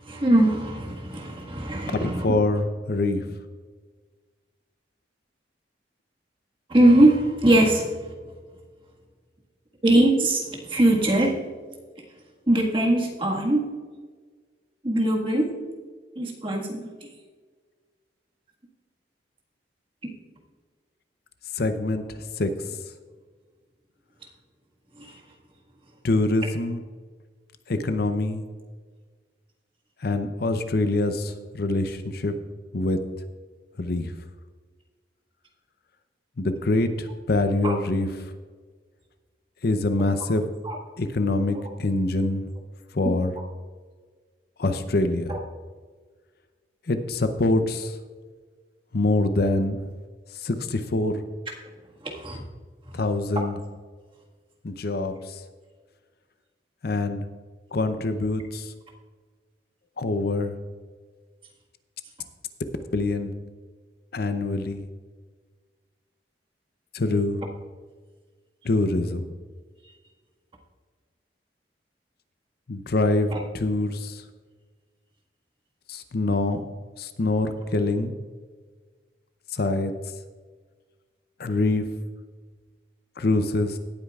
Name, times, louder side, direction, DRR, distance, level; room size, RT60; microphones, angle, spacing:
voice 1, 0.1-2.2 6.7-7.9 9.8-11.3 12.5-13.7 14.8-15.5 16.1-16.8 25.0-25.1 37.6-37.7 40.6-40.7 52.1-52.4, right 1 dB, 30° right, -1 dB, 1.7 m, -21 dB
voice 2, 2.0-3.4 21.5-22.5 26.0-26.8 27.7-28.5 30.0-32.3 32.7-33.0 33.8-34.1 36.4-38.3 39.6-40.5 41.0-42.4 42.9-43.3 44.6-45.4 46.9-48.0 48.9-49.8 50.3-51.2 52.9-53.6 54.6-55.4 56.8-57.2 57.7-58.7 60.0-60.6 62.9-63.3 64.1-64.9 66.9-67.4 68.6-69.2 72.7-74.2 75.9-76.6 77.0-78.1 79.5-79.9 81.4-81.9 83.2-83.8, left 2 dB, 60° left, 9 dB, 0.7 m, -25 dB
17.5 x 8.7 x 2.4 m, 1.5 s
head